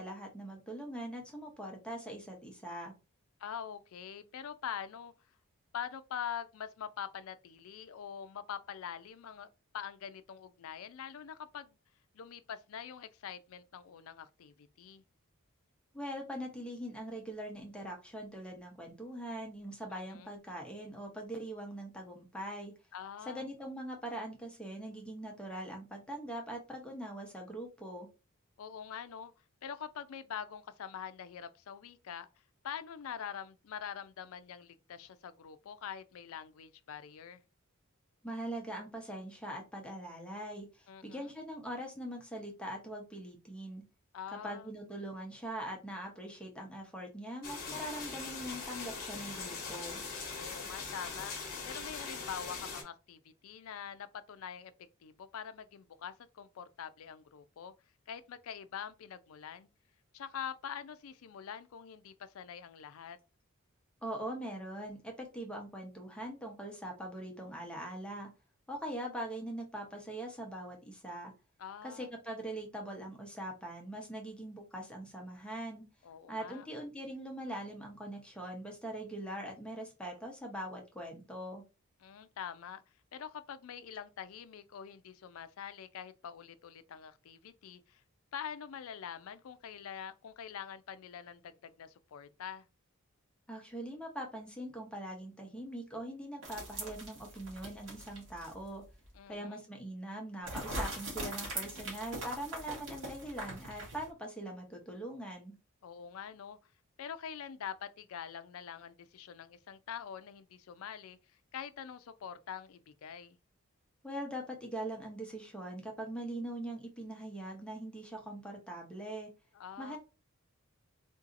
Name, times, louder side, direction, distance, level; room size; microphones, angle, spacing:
voice 1, 0.0-2.9 15.9-22.7 23.3-28.1 38.2-43.8 44.4-50.0 64.0-68.3 68.7-71.3 71.8-75.8 76.3-81.6 93.5-98.8 99.3-105.5 114.0-119.3 119.8-120.0, right 1 dB, 5° left, 0.7 m, -42 dB
voice 2, 3.4-5.1 5.7-11.8 12.1-15.0 19.9-20.3 22.9-23.4 28.6-29.3 29.6-32.3 32.6-37.4 40.9-41.3 44.1-44.7 50.3-51.4 51.7-54.7 55.0-57.7 58.1-59.7 60.1-63.2 71.6-72.1 76.0-76.7 82.0-82.8 83.1-88.0 88.3-92.7 99.1-99.6 105.8-106.6 107.0-111.2 111.5-113.4 119.5-120.0, left 8 dB, 70° left, 0.4 m, -44 dB
sound 1, 47.4-52.8, left 4 dB, 45° left, 1.0 m, -41 dB
sound 2, 96.4-98.7 99.1-99.2 100.5-104.1, right 1 dB, 80° right, 1.7 m, -41 dB
3.7 x 2.7 x 2.5 m
head